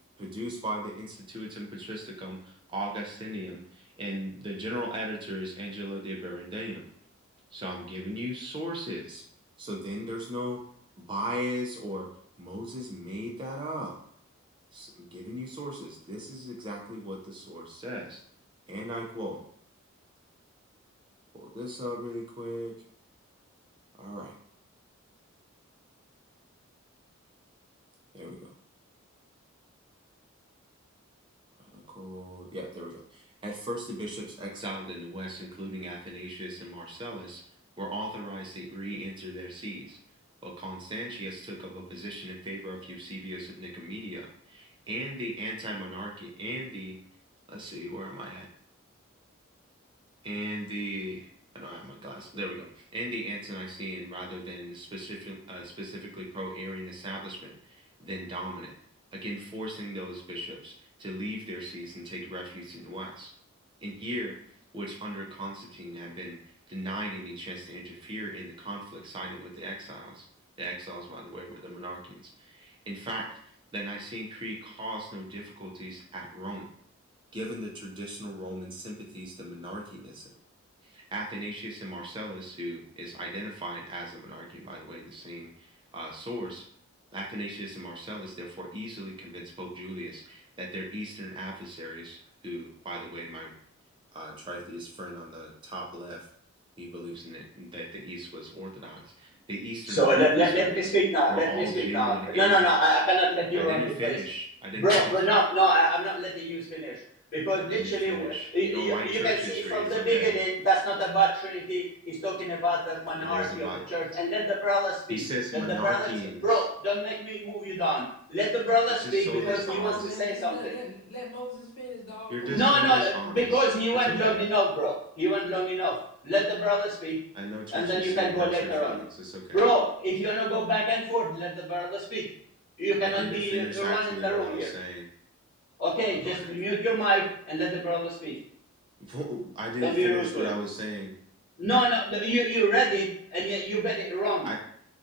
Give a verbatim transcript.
produced by the Institutum Patristicum Augustinium, and the general editor is Angelo de Berendenium. So I'm giving you sources. So then there's no bias or Moses made that up. So I'm giving you sources. This is exactly what the source says. And I quote. Pull this up really quick. All right. There we go. Cool. Yeah, there we go. At first, the bishops exiled in the West, including Athanasius and Marcellus, were authorized to re-enter their sees, but Constantius took up a position in favor of Eusebius of Nicomedia and the anti-monarchy and the, let's see, where am I at? And the, I don't have my glasses, there we go, and the anti-Nicene rather than specific, uh, specifically pro-Arian establishment than dominant, again forcing those bishops to leave their sees and take refuge in the West. A year which under Constantine had been denied any chance to interfere in the conflict sided with the exiles. The exiles, by the way, were the monarchians. In fact, the Nicene Creed caused no difficulties at Rome, given the traditional Roman sympathies to monarchianism. Athanasius and Marcellus, who is identified as a monarchy, by the way, the same uh, source, Athanasius and Marcellus therefore easily convinced Pope Julius that their Eastern adversaries, who, by the way, my uh, tritheist friend on the top left, he believes in it, that the East was Orthodox. The Eastern so let, let, let me speak now. Let me speak now. No, no, no. I, I cannot let you run to finish. I didn't bro, bro, no, no. I, I'm not letting you finish because literally, you, you, you can see from the beginning that's not about Trinity. He's talking about the monarchy of the church, and let the brother speak. He says let the brother speak. Bro, don't make me move you down. Let the brother speak so because he wants to say something. Let, let Moses finish, dog. No, no, because he went long enough, bro. He went long enough. Let the brother speak, I know and then you can go later on. Okay. Bro, if you want to go back and forth, let the brother speak. You cannot be running the room here. Okay, just mute your mic and let the brother speak. I didn't finish what I was saying. No, no, you, you read it and yet you read it wrong. I,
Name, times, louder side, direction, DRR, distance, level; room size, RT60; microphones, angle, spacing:
voice 1, 0.2-6.8 7.5-9.3 9.6-10.6 11.0-12.1 12.4-14.0 14.7-18.2 18.7-19.4 21.3-22.7 24.0-24.3 28.1-28.4 31.7-37.4 37.8-40.0 40.4-47.0 47.5-48.5 50.2-51.3 51.5-58.7 59.1-63.3 63.8-64.4 64.7-66.4 66.7-70.3 70.6-73.3 73.7-76.7 77.3-80.3 80.9-85.5 85.9-86.7 87.1-93.5 94.1-96.3 96.8-100.9 101.3-103.0 103.5-105.3 107.7-110.3 113.2-113.8 115.1-116.7 119.0-120.1 122.3-123.7 124.1-124.4 127.3-129.6 133.0-135.1 136.1-136.6 139.0-141.1 144.4-144.5, right 1 dB, 20° right, -1 dB, 0.4 m, -37 dB
voice 2, 99.9-104.1 104.8-107.0 107.3-115.2 115.5-116.1 116.4-118.0 118.3-119.9 120.2-120.7 122.5-125.9 126.2-127.1 127.7-129.0 129.5-132.2 132.8-134.7 135.8-138.3 139.8-140.5 141.6-144.5, right 1 dB, 35° left, -12 dB, 1.0 m, -26 dB
voice 3, 119.3-122.9, left 1 dB, 70° left, -8 dB, 1.2 m, -39 dB
2.5 x 2.3 x 2.6 m, 0.63 s
head